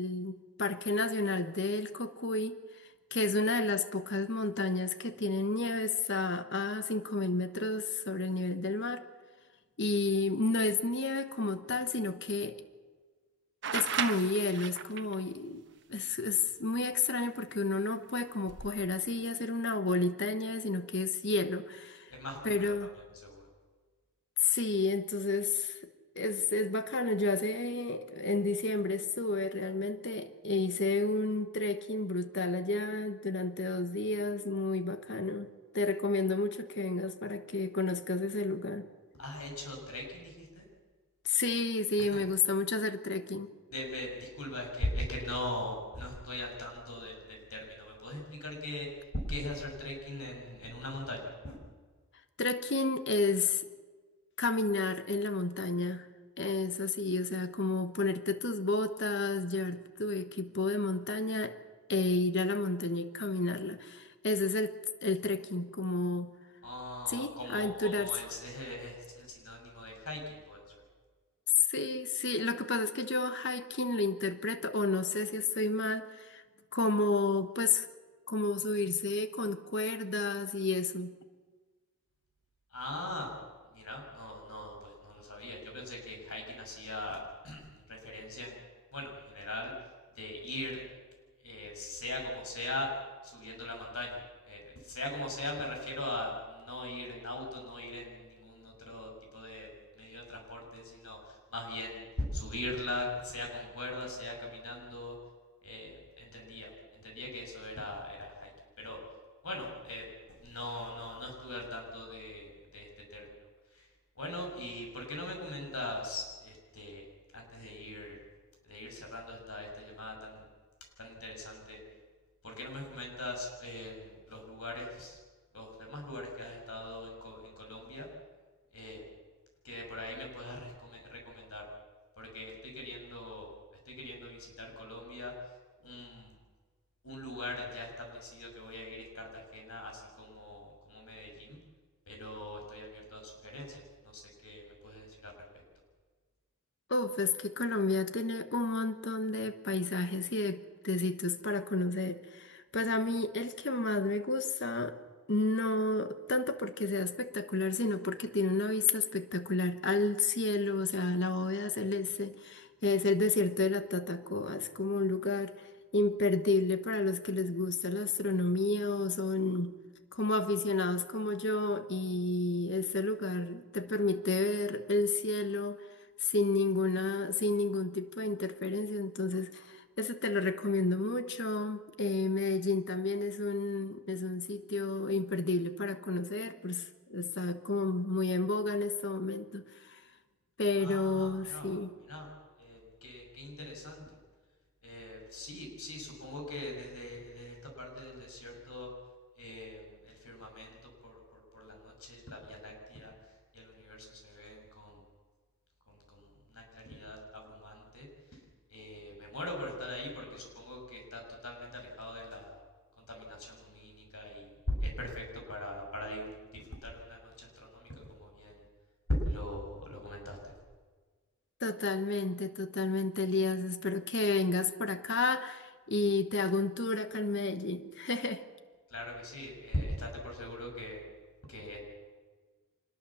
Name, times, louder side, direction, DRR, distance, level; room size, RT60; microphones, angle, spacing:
voice 1, 0.0-2.6 3.1-9.0 9.8-12.6 13.7-22.1 22.4-22.9 24.4-25.9 26.1-35.5 35.7-38.9 41.2-43.5 52.4-53.7 54.4-56.1 56.4-61.5 61.9-64.7 65.0-66.3 67.1-68.1 71.7-76.4 76.7-77.9 78.3-81.1 146.9-155.0 155.3-165.5 165.9-169.7 170.1-175.8 176.2-190.0 190.6-191.9 221.6-228.4, left 3 dB, 50° left, 11 dB, 1.2 m, -31 dB
sound 1, 13.6-15.1 17.1-17.2 18.3-18.7, right 7 dB, 50° right, 1.3 m, -35 dB
voice 2, 22.1-23.4 39.2-40.7 42.1-42.2 43.7-48.9 49.3-51.6 66.6-70.7 82.7-83.3 83.7-87.2 87.4-88.6 88.9-89.7 90.1-90.8 91.4-92.9 93.2-99.7 99.9-102.0 102.3-105.1 105.6-108.5 108.8-109.0 109.4-110.0 110.4-113.3 113.7-113.9 114.1-117.1 117.3-118.2 118.6-120.4 121.0-121.8 122.4-125.2 125.5-128.1 128.7-129.0 129.6-131.6 132.2-133.5 133.8-135.3 135.8-136.3 137.0-141.6 142.1-145.3 190.8-191.7 192.0-192.3 192.6-194.0 194.8-198.9 199.4-203.1 203.5-205.0 205.9-208.4 208.7-212.6 213.0-218.6 219.2-220.5 228.9-231.0 231.5-231.8, left 1 dB, 75° left, 2 dB, 6.6 m, -41 dB
25.0 x 20.5 x 7.3 m, 1.4 s
head